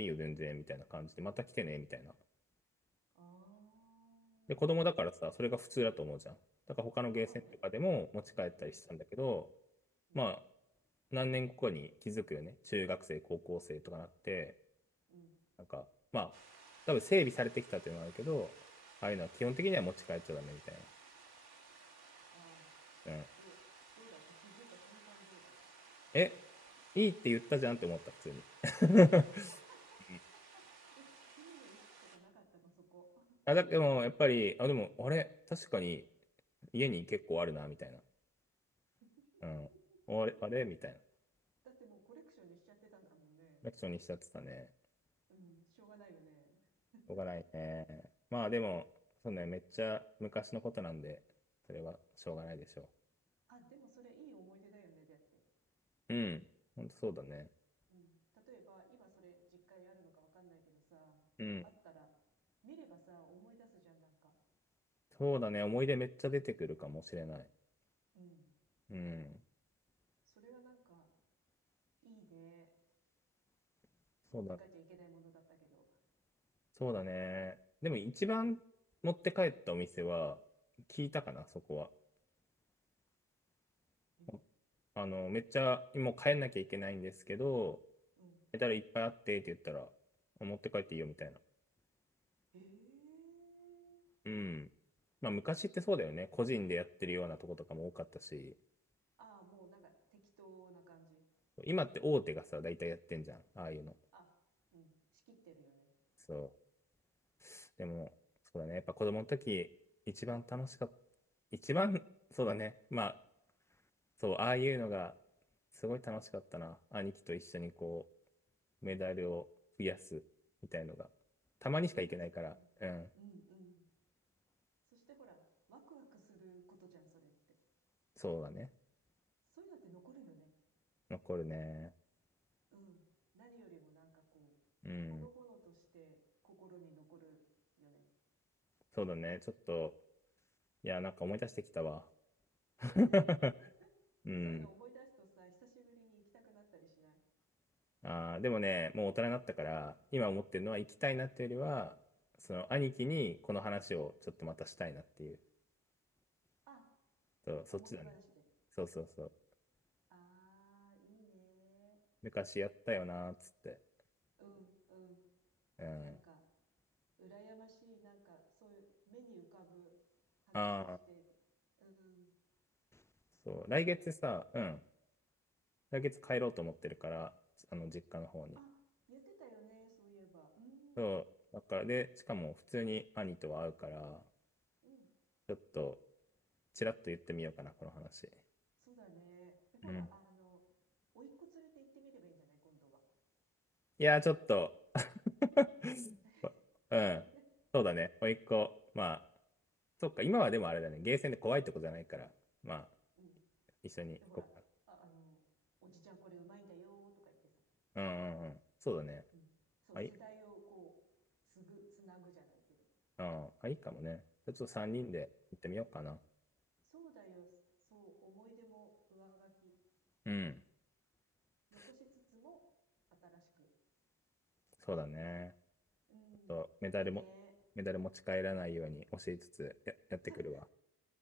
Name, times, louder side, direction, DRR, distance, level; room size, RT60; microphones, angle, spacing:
voice 1, 0.0-2.1 4.5-6.4 6.7-7.3 7.7-9.5 10.1-10.4 11.1-14.5 15.7-15.8 16.1-16.3 16.9-18.5 19.0-20.8 23.1-23.3 26.1-26.3 26.9-29.5 30.1-30.2 33.5-36.0 36.7-38.0 39.4-39.7 40.1-41.0 43.6-44.7 47.1-48.0 48.3-48.8 49.2-51.2 51.7-52.0 52.3-52.9 56.1-56.4 56.8-57.5 61.4-61.6 65.2-67.4 68.9-69.4 74.3-74.6 76.8-77.6 77.8-78.6 79.0-80.4 80.9-81.9 85.0-87.8 88.5-89.9 90.4-91.4 94.3-94.7 95.2-98.5 101.6-103.9 106.3-106.5 107.4-108.1 108.5-109.7 110.1-110.9 111.6-112.0 112.3-113.2 114.2-115.1 115.8-118.0 118.8-119.4 119.8-120.2 120.7-121.1 121.6-122.5 122.8-123.1 128.2-128.7 131.1-131.9 134.8-135.3 138.9-139.4 139.7-139.9 140.8-142.0 142.8-143.5 144.2-144.7 148.0-151.9 152.5-155.4 157.5-157.7 158.8-159.3 162.3-163.3 163.6-163.8 165.8-166.2 170.5-171.0 173.5-174.8 175.9-177.3 177.7-178.6 181.0-181.2 181.7-184.2 185.5-186.0 186.8-188.2 189.8-190.1 194.0-195.1 195.4-196.5 196.9-197.2 197.7-199.2 200.0-202.3 202.6-202.9 203.8-204.2 208.0-208.6 208.9-209.2 210.0-210.1 213.2-214.2 214.5-215.3 215.6-216.2 220.3-220.6 224.9-225.5 226.5-227.2 227.8-230.2 230.4-230.6, left 1 dB, 5° left, 17 dB, 0.5 m, -37 dB
voice 2, 3.1-4.7 7.1-7.6 8.6-8.7 10.1-10.3 15.1-15.4 22.3-22.7 23.4-23.6 24.0-25.5 29.1-33.6 39.0-40.4 41.6-43.6 45.3-46.6 46.9-47.4 53.5-55.4 57.9-61.2 61.6-62.1 62.6-64.3 68.1-68.5 70.2-71.1 72.0-72.7 74.3-76.0 84.2-84.3 88.2-88.4 92.5-94.0 95.8-95.9 99.2-101.2 104.1-104.3 104.7-105.9 121.9-122.8 123.1-123.9 124.9-125.4 125.7-127.3 129.5-130.5 132.7-133.0 133.3-134.5 135.1-137.4 137.8-138.1 142.9-143.9 144.4-147.2 156.7-156.9 157.7-158.4 160.1-162.0 164.4-165.3 166.0-166.4 167.2-169.9 170.5-171.2 171.8-172.3 173.7-173.9 178.5-178.8 179.1-181.2 184.8-185.1 188.8-190.6 191.1-193.0 196.2-196.6 197.1-197.4 203.2-203.4 204.2-204.5 204.9-205.4 205.8-207.3 209.3-209.5 209.8-210.9 211.5-212.8 214.8-215.0 216.8-217.5 217.9-219.7 221.7-222.6 223.1-223.7 226.1-226.6 226.9-227.5 230.3-230.6, right 5 dB, 85° right, 2 dB, 2.9 m, -59 dB
sound 1, 16.3-32.2, right 4 dB, 70° right, 3.0 m, -58 dB
17.5 x 17.0 x 3.3 m, 0.86 s
cardioid pair, 60°, 40 cm